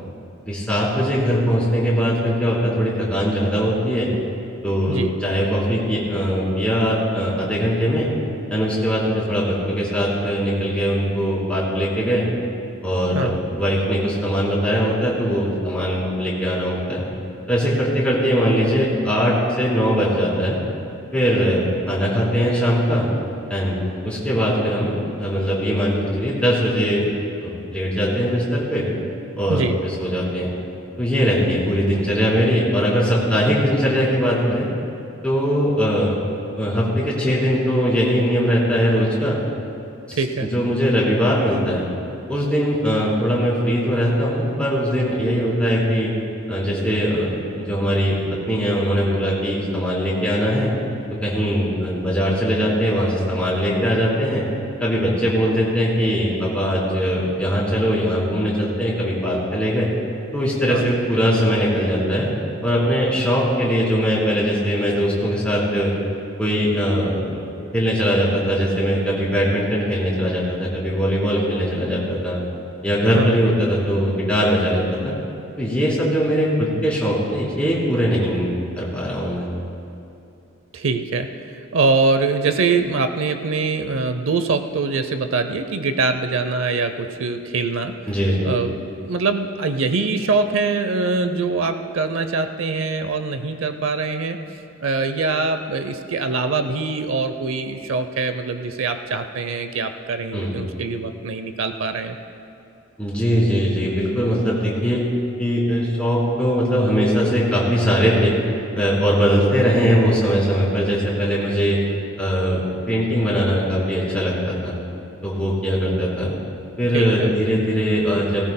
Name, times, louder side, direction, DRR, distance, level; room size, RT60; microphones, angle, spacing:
voice 1, 0.4-4.1 4.6-8.1 8.5-12.3 12.8-17.0 17.5-20.6 21.1-23.1 23.5-23.8 24.0-27.1 27.4-28.9 29.4-30.5 31.0-34.7 35.2-36.1 36.6-39.4 40.1-41.9 42.3-46.1 46.5-50.7 51.2-54.4 54.8-59.9 60.3-62.3 62.6-65.9 66.4-67.4 67.7-72.4 72.8-75.1 75.6-79.5 88.1-88.5 100.3-100.6 103.0-105.0 105.4-108.4 108.7-111.8 112.2-114.8 115.2-116.3 116.8-118.4, equal, 5° left, -7 dB, 3.7 m, -21 dB
voice 2, 40.1-40.5 60.7-61.0 73.1-73.4 80.7-88.0 88.4-88.7 89.0-94.4 94.8-102.2 116.9-117.3, right 4 dB, 80° right, 8 dB, 0.6 m, -23 dB
18.5 x 18.0 x 2.2 m, 2.7 s
head